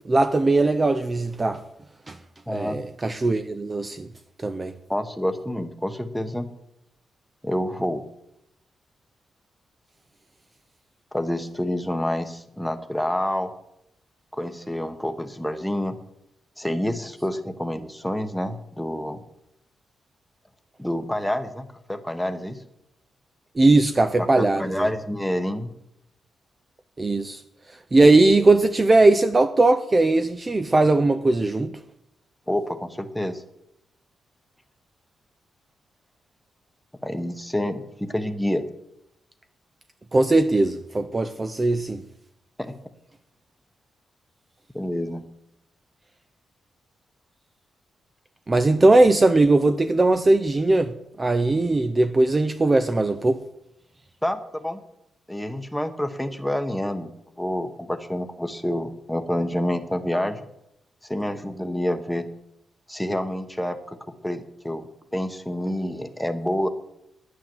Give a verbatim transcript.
Lá também é legal de visitar. É, cachoeiras, assim, também. Nossa, eu gosto muito. Com certeza eu vou fazer esse turismo mais natural, conhecer um pouco desse barzinho, seguir essas suas recomendações, né, do, do Palhares, né, Café Palhares, é isso? Isso, Café Café Palhares. É. Palhares, Mineirinho. Isso. E aí, quando você estiver aí, você dá o toque, que aí a gente faz alguma coisa junto. Opa, com certeza. Aí você fica de guia. Com certeza. Pode fazer sim. Beleza. Mas então é isso, amigo. Eu vou ter que dar uma saidinha. Aí depois a gente conversa mais um pouco. Tá, tá bom. E a gente mais pra frente vai alinhando. Vou compartilhando com você o meu planejamento da viagem. Você me ajuda ali a ver se realmente a época que eu, pre- que eu penso em ir é boa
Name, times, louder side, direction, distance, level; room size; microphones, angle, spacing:
voice 1, 0.1-1.6 2.1-2.2 2.5-4.1 4.4-4.7 23.6-24.9 27.0-27.4 27.9-31.8 40.1-42.0 48.5-53.4, right 2 dB, 25° right, 0.6 m, -19 dB
voice 2, 2.5-2.8 4.9-6.5 7.4-8.1 11.1-13.5 14.3-16.0 16.6-19.2 20.8-22.6 24.2-25.7 32.5-33.4 37.0-38.7 42.6-42.7 44.7-45.3 54.2-54.8 55.3-57.1 57.4-60.4 61.0-62.3 62.9-64.9 65.1-66.7, left 1 dB, 5° left, 1.0 m, -28 dB
10.0 x 9.5 x 7.7 m
wide cardioid pair, 135°, 0 cm